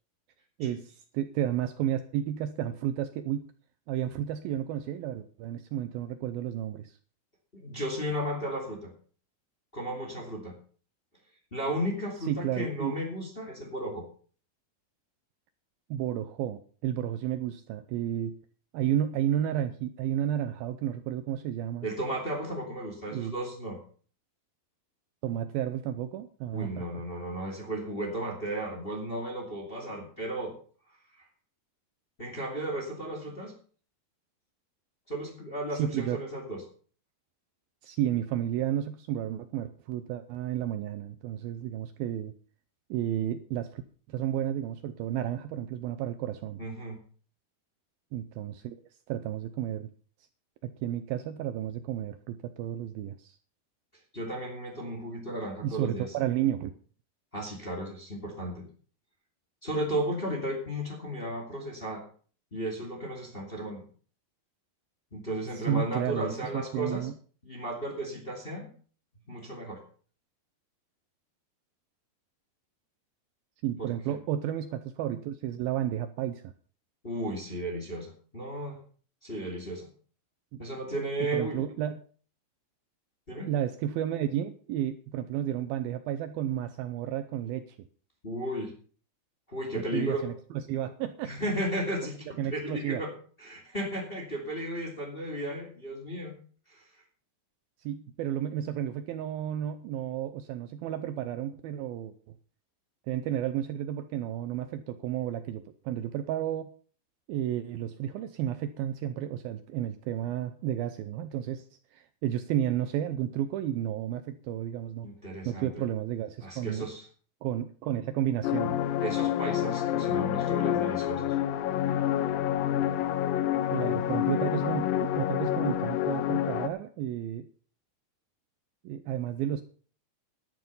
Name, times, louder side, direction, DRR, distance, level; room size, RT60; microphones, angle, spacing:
voice 1, 0.6-3.5 3.9-7.0 12.3-13.0 15.9-18.4 18.7-21.9 23.1-23.3 25.2-26.8 35.8-36.2 37.8-42.3 42.9-43.8 44.1-46.6 48.1-48.8 49.1-49.9 50.6-53.4 55.6-56.7 65.7-67.1 73.6-76.5 80.5-80.6 81.2-82.0 83.5-87.8 89.8-91.4 92.4-93.0 97.8-102.1 103.1-106.7 107.3-111.7 111.9-115.1 115.5-116.9 117.4-118.8 123.7-127.5 128.8-129.6, right 11 dB, 75° right, 10 dB, 2.3 m, -32 dB
voice 2, 7.5-8.9 9.7-10.5 11.5-14.0 21.8-23.8 26.5-30.6 32.2-33.5 35.1-36.6 46.6-47.0 54.1-56.1 57.3-58.7 59.6-62.0 62.5-63.8 65.1-67.1 67.4-68.7 69.3-69.8 73.8-74.2 77.0-78.8 79.2-79.9 80.6-81.7 83.3-83.5 88.2-88.7 89.5-90.3 91.2-96.3 96.7-96.8 115.0-115.8 116.4-117.0 119.0-121.4, right 1 dB, 15° left, 1 dB, 2.2 m, -34 dB
sound 1, 118.4-126.7, left 11 dB, 80° left, 2.1 m, -28 dB
11.0 x 11.0 x 5.4 m, 0.43 s
omnidirectional pair, 4.8 m